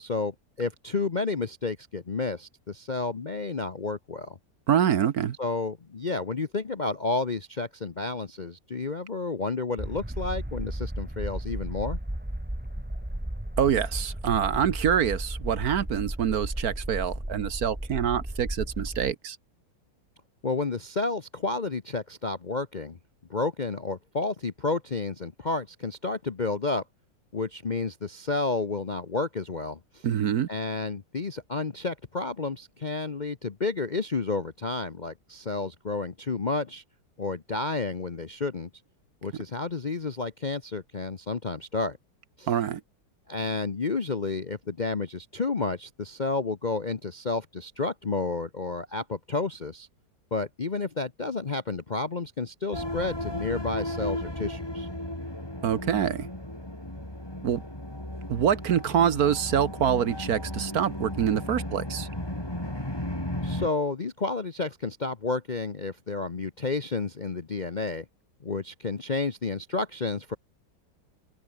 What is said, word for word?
So, if too many mistakes get missed, the cell may not work well. Right, okay. So, yeah, when you think about all these checks and balances, do you ever wonder what it looks like when the system fails even more? Oh, yes. Uh, I'm curious what happens when those checks fail and the cell cannot fix its mistakes. Well, when the cell's quality checks stop working, broken or faulty proteins and parts can start to build up, which means the cell will not work as well. Hmm. And these unchecked problems can lead to bigger issues over time, like cells growing too much or dying when they shouldn't, which is how diseases like cancer can sometimes start. All right. And usually, if the damage is too much, the cell will go into self destruct mode or apoptosis. But even if that doesn't happen, the problems can still spread to nearby cells or tissues. Okay. Well, what can cause those cell quality checks to stop working in the first place? So, these quality checks can stop working if there are mutations in the D N A, which can change the instructions for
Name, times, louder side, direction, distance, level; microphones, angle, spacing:
voice 1, 0.0-4.4 5.4-12.0 20.4-23.0 23.3-26.8 27.3-30.1 30.5-36.8 37.2-38.7 39.2-42.0 42.4-42.5 43.3-49.9 50.3-54.9 63.4-68.0 68.4-70.4, left 3 dB, 35° left, 0.7 m, -31 dB
voice 2, 4.7-5.4 13.6-19.4 30.0-30.5 42.5-42.8 55.6-56.3 57.4-57.6 58.3-62.1, right 9 dB, 60° right, 1.3 m, -25 dB
sound 1, 9.8-19.1, right 1 dB, 5° right, 2.0 m, -34 dB
sound 2, 52.7-63.7, left 1 dB, 10° left, 4.4 m, -35 dB
omnidirectional pair, 2.0 m